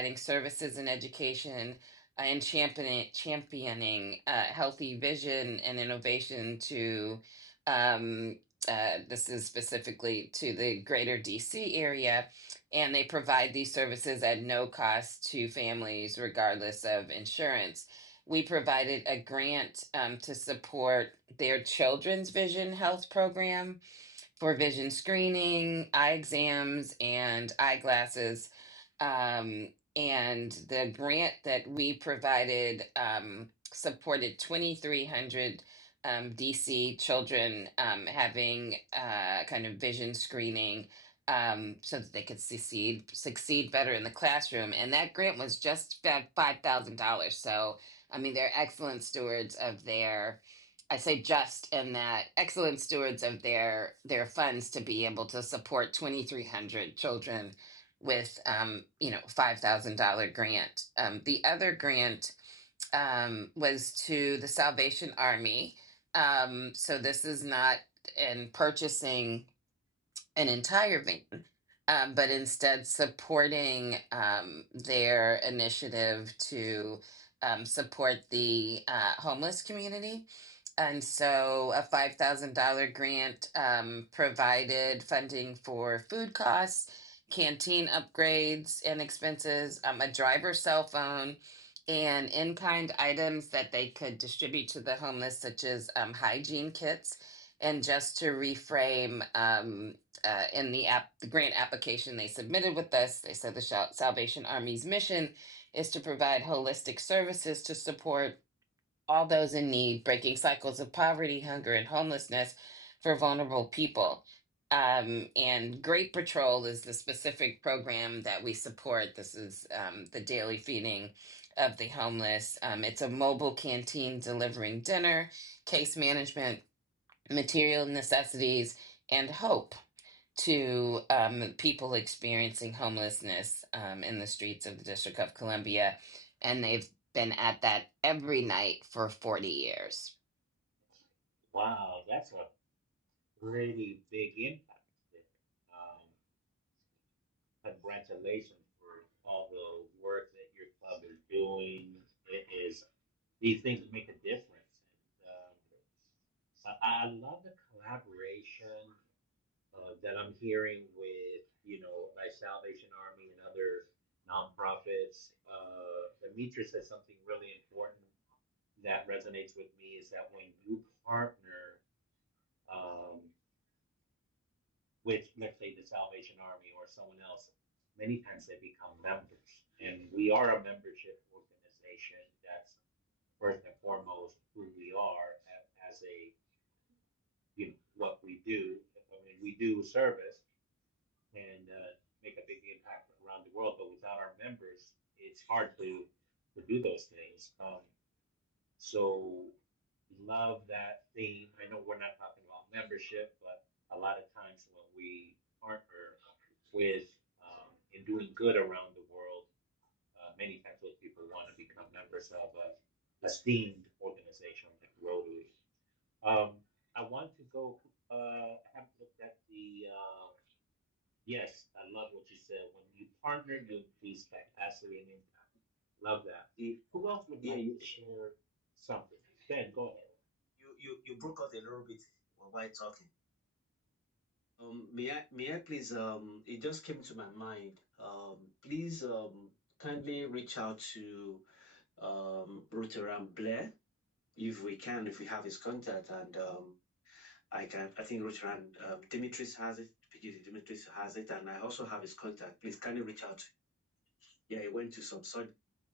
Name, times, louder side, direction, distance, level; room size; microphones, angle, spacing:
voice 1, 0.0-8.3 8.6-21.1 21.4-29.7 30.0-33.5 33.7-50.6 50.9-67.8 68.1-69.4 70.4-71.4 71.9-99.9 100.2-108.3 109.1-114.4 114.7-126.6 127.3-136.9 137.1-140.1, right 3 dB, 15° right, 0.4 m, -33 dB
voice 2, 141.5-142.4 143.4-144.6 145.7-146.0 147.6-148.5 148.8-152.8 153.4-154.6 155.2-155.5 156.6-158.9 159.7-161.4 161.6-163.8 164.3-167.9 168.8-170.8 171.1-171.8 172.7-173.3 175.0-177.5 178.0-181.4 181.8-182.6 183.4-186.3 187.6-188.8 189.1-190.4 191.3-191.9 192.2-194.8 195.2-196.1 196.6-197.8 198.8-199.5 200.1-203.6 203.9-205.3 205.6-206.3 206.7-207.1 207.4-209.4 210.2-210.9 211.2-212.7 213.2-214.7 215.0-215.5 216.2-216.6 216.9-217.3 217.5-217.7 218.1-218.9 219.2-220.3 221.3-225.2 226.0-226.4 226.9-228.3 228.8-229.0 229.5-230.1, right 3 dB, 70° right, 0.7 m, -39 dB
voice 3, 227.4-227.7 230.6-231.9 232.4-233.1 234.6-239.5 239.8-243.7 244.4-246.7 247.0-253.3 254.2-255.5, left 1 dB, 85° left, 1.7 m, -42 dB
4.4 x 2.1 x 2.9 m
head